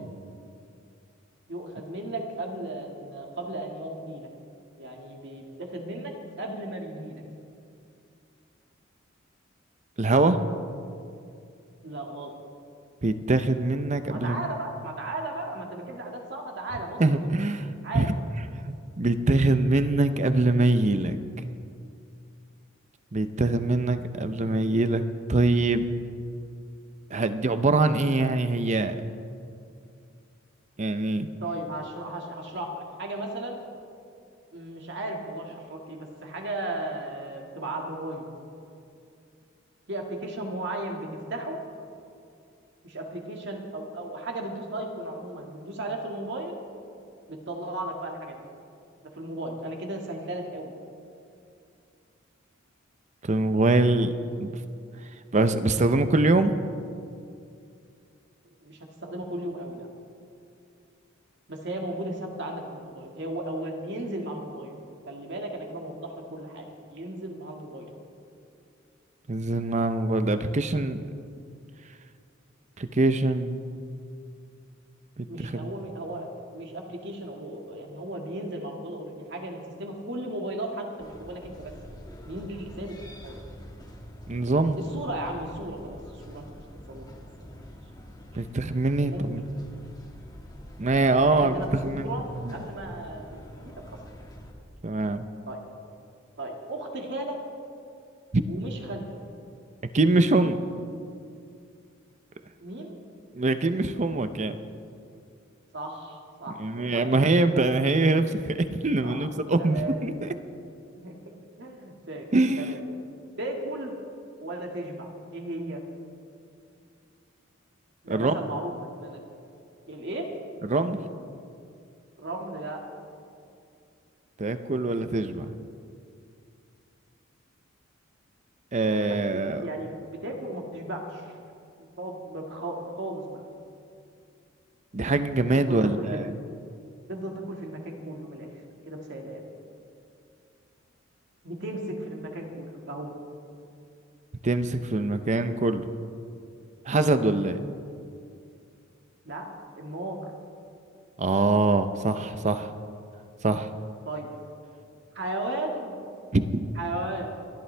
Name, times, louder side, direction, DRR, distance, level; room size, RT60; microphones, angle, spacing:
voice 1, 1.5-4.3 4.8-7.2 11.8-12.3 14.1-17.3 17.8-18.1 31.4-33.6 34.5-38.3 39.9-41.6 42.8-46.6 47.3-48.4 49.0-50.7 58.6-59.9 61.5-64.7 65.1-67.9 75.3-81.7 82.3-83.4 84.9-86.4 86.9-87.1 88.3-88.4 89.1-89.3 91.3-92.2 92.5-94.0 95.5-95.6 96.4-97.4 98.5-99.0 102.6-103.0 105.7-107.2 109.0-109.2 109.6-110.0 111.0-111.2 111.6-112.3 112.6-112.8 113.4-114.0 114.4-115.8 118.0-119.2 119.9-120.3 122.2-122.8 128.9-131.3 131.8-133.4 135.7-136.2 137.1-138.5 138.8-139.4 141.4-143.1 149.3-149.5 149.8-150.2 154.0-154.3 155.1-155.9 156.8-157.3, right 1 dB, 60° right, 1 dB, 2.0 m, -35 dB
voice 2, 10.0-10.4 13.0-14.4 17.0-17.6 17.9-18.1 18.6-21.2 23.1-25.0 25.3-25.9 27.1-28.9 30.8-31.3 53.2-54.1 54.4-54.5 55.3-56.5 69.3-71.0 72.8-73.6 75.2-75.7 84.3-84.8 88.3-89.4 90.8-92.5 94.8-95.3 98.3-98.4 99.9-100.6 103.3-104.6 106.6-110.3 112.3-112.8 118.1-118.3 120.6-121.0 124.4-125.5 128.7-129.6 134.9-136.2 144.4-145.9 146.9-147.6 151.2-152.7 153.4-153.7 156.3-156.7, right 2 dB, 35° right, 10 dB, 0.6 m, -24 dB
sound 1, 81.0-94.5, equal, 20° left, 1.6 m, -46 dB
29.5 x 11.0 x 3.4 m, 2.5 s
head